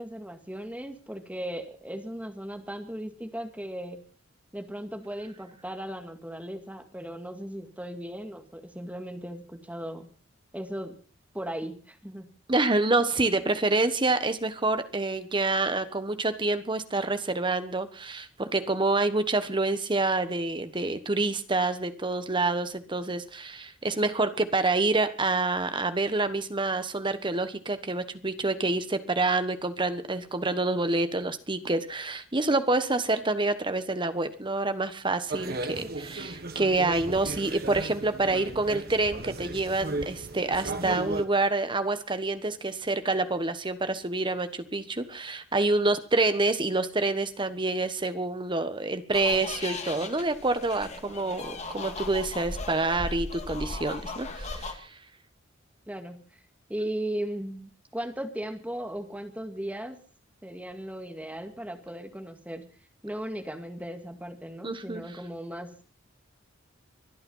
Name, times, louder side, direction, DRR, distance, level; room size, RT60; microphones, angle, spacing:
voice 1, 0.0-4.0 4.5-10.1 10.5-10.9 11.3-12.2 55.9-56.4 56.7-60.0 60.4-62.6 63.0-65.8, right 1 dB, 10° right, 5 dB, 2.1 m, -37 dB
voice 2, 12.5-54.9 64.6-65.0, right 2 dB, 25° right, 10 dB, 1.3 m, -27 dB
sound 1, 35.3-41.2, right 2 dB, 50° right, 1.6 m, -36 dB
sound 2, 49.1-54.7, left 3 dB, 35° left, 2.3 m, -37 dB
24.5 x 9.1 x 5.6 m, 0.41 s
head